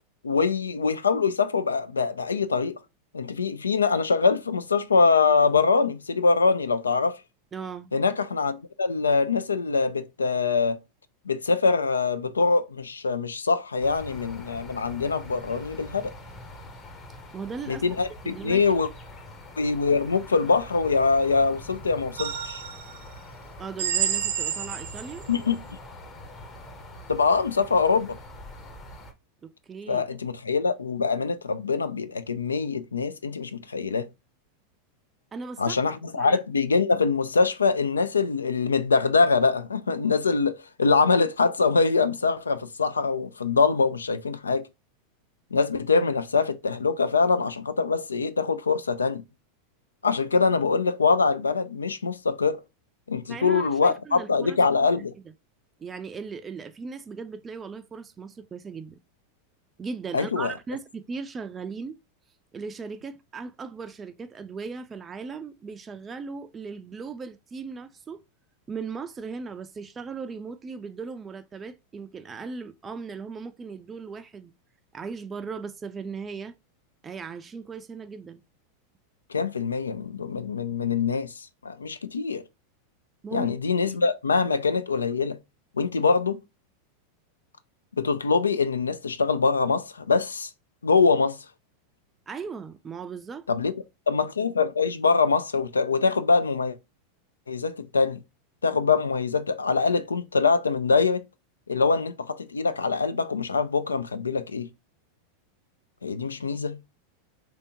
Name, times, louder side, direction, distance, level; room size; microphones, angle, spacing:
voice 1, 0.2-2.8 3.1-7.2 7.9-10.8 11.3-16.1 17.7-18.9 19.6-22.6 25.3-25.6 27.1-28.2 29.9-34.1 35.6-44.7 45.5-49.2 50.0-52.6 53.1-55.1 60.1-60.5 79.3-82.4 83.3-85.4 85.8-86.4 88.0-90.5 90.8-91.4 93.5-93.7 94.1-96.8 97.5-98.2 98.6-101.2 101.7-104.7 106.0-106.8, left 4 dB, 85° left, 0.3 m, -24 dB
voice 2, 7.5-7.9 17.3-17.9 18.2-18.6 23.6-25.2 29.4-30.0 35.3-35.8 36.2-36.4 53.3-54.6 55.8-59.0 59.8-62.0 62.5-68.2 68.7-74.5 74.9-76.6 77.0-78.4 83.2-83.5 83.8-84.0 92.3-93.5, right 5 dB, 25° right, 0.3 m, -37 dB
sound 1, 13.8-29.1, left 1 dB, 30° left, 1.0 m, -44 dB
sound 2, 22.2-23.0 23.8-25.2, right 9 dB, 65° right, 0.6 m, -29 dB
3.3 x 2.9 x 2.8 m
hypercardioid pair, 90°, 0 cm